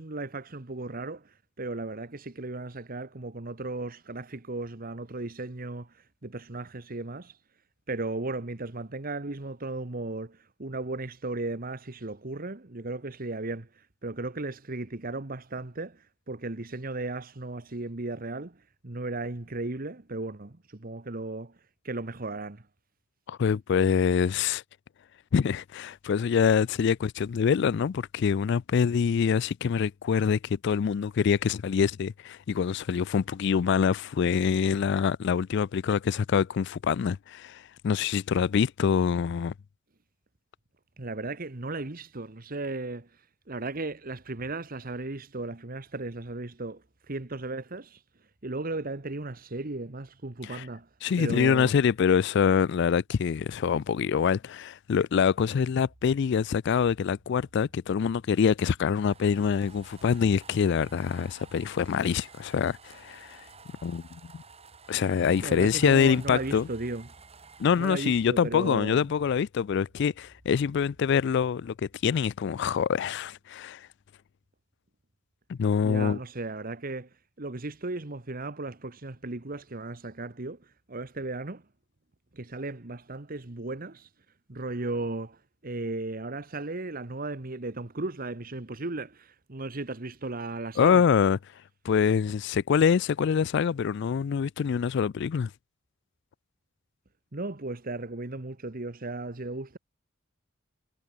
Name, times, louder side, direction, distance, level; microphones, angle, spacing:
voice 1, 0.0-7.4 7.9-22.7 41.0-50.9 51.2-51.7 65.4-67.1 67.8-69.0 75.8-81.6 82.3-84.1 84.5-91.0 97.3-99.8, right 2 dB, 45° right, 1.3 m, -36 dB
voice 2, 23.3-24.6 25.3-39.5 50.4-50.6 51.0-63.4 63.8-64.4 64.9-66.7 67.6-71.7 72.0-73.9 75.5-76.2 90.8-91.4 91.8-95.5, left 7 dB, 60° left, 0.3 m, -25 dB
sound 1, 59.0-68.0, right 5 dB, 30° right, 7.2 m, -52 dB
head